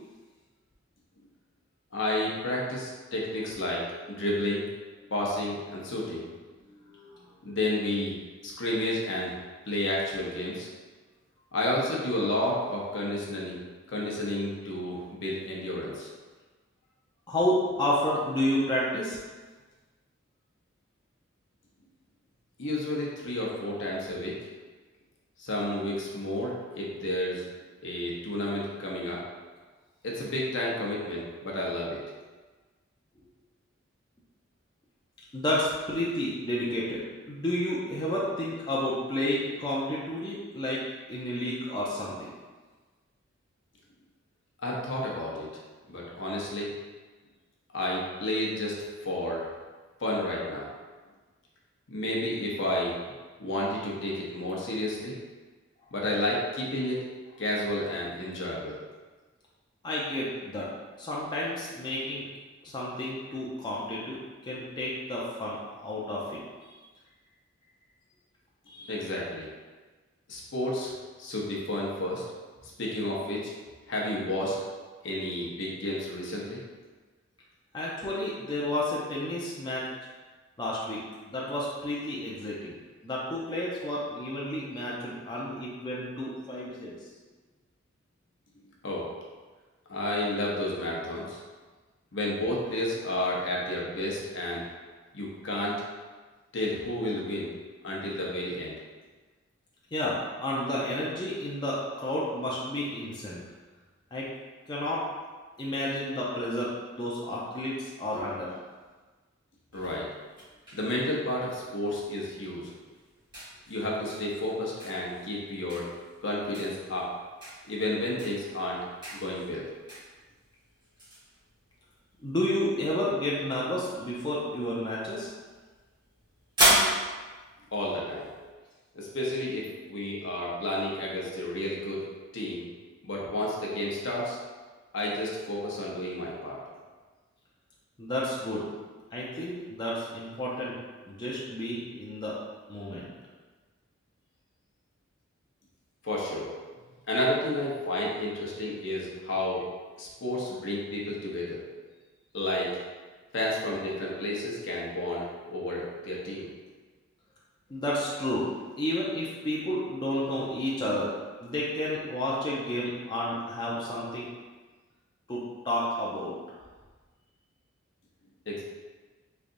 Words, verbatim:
I practice techniques like dribbling, passing, and shooting. Then we scrimmage and play actual games. I also do a lot of conditioning, conditioning to build endurance. How often do you practice? Usually three or four times a week. Some weeks more if there's a tournament coming up. It's a big time commitment, but I love it. That's pretty dedicated. Do you ever think about playing competitively, like in a league or something? I've thought about it, but honestly, I play just for fun right now. Maybe if I wanted to take it more seriously, but I like keeping it casual and enjoyable. I get that. Sometimes making something too competitive can take the fun out of it. Exactly. Sports should be fun first. Speaking of which, have you watched any big games recently? Actually, there was a tennis match last week that was pretty exciting. The two players were evenly matched and it went to five sets. Oh, I love those marathons. When both players are at their best and you can't tell who will win until the very end. Yeah, and the energy in the crowd must be insane. I cannot imagine the pressure those athletes are under. Right. The mental part of sports is huge. You have to stay focused and keep your confidence up, even when things aren't going well. Do you ever get nervous before your matches? All the time, especially if we are planning against a real good team. But once the game starts, I just focus on doing my part. That's good. I think that's important. Just be in the moment. For sure. Another thing I find interesting is how sports bring people together. Like fans from different places can bond over their team. That's true. Even if people don't know each other, they can watch a game and have something to talk about. Ex-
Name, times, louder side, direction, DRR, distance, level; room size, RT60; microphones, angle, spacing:
voice 1, 1.9-4.6 5.1-6.3 7.4-8.2 8.4-9.4 9.7-10.7 11.5-13.6 13.9-16.1 22.6-24.3 25.4-27.4 27.8-29.2 30.0-32.0 44.6-45.5 45.9-46.7 47.7-48.7 49.0-49.5 50.0-50.7 51.9-53.0 53.4-55.2 55.9-57.0 57.4-58.7 68.9-69.5 70.3-70.9 71.2-72.2 72.8-73.5 73.9-74.6 75.0-76.6 88.8-89.1 89.9-91.4 92.1-94.7 95.1-95.8 96.5-97.5 97.8-98.7 109.7-110.0 110.7-112.7 113.7-115.9 116.2-117.1 117.7-118.8 119.1-119.6 127.7-128.3 128.9-132.1 132.3-132.6 133.0-134.4 134.9-136.6 146.0-146.5 147.1-149.6 150.0-151.6 152.3-152.7 153.3-156.5 168.5-168.6, left 1 dB, 65° left, -3 dB, 0.8 m, -31 dB
voice 2, 6.7-7.3 17.3-19.2 35.3-37.0 37.3-42.3 59.8-60.7 61.0-62.3 62.6-66.4 68.7-68.9 77.7-79.9 80.6-81.0 81.3-82.8 83.0-86.9 99.9-103.4 104.1-104.3 104.7-105.0 105.6-108.5 122.2-125.3 138.0-138.6 139.1-140.7 141.1-142.4 142.7-143.1 157.7-158.5 158.8-161.1 161.4-164.3 165.3-166.4, left 1 dB, 20° left, -6 dB, 0.5 m, -31 dB
sound 1, 109.7-128.5, equal, 25° right, 1.3 m, -35 dB
3.8 x 3.3 x 2.6 m, 1.3 s
head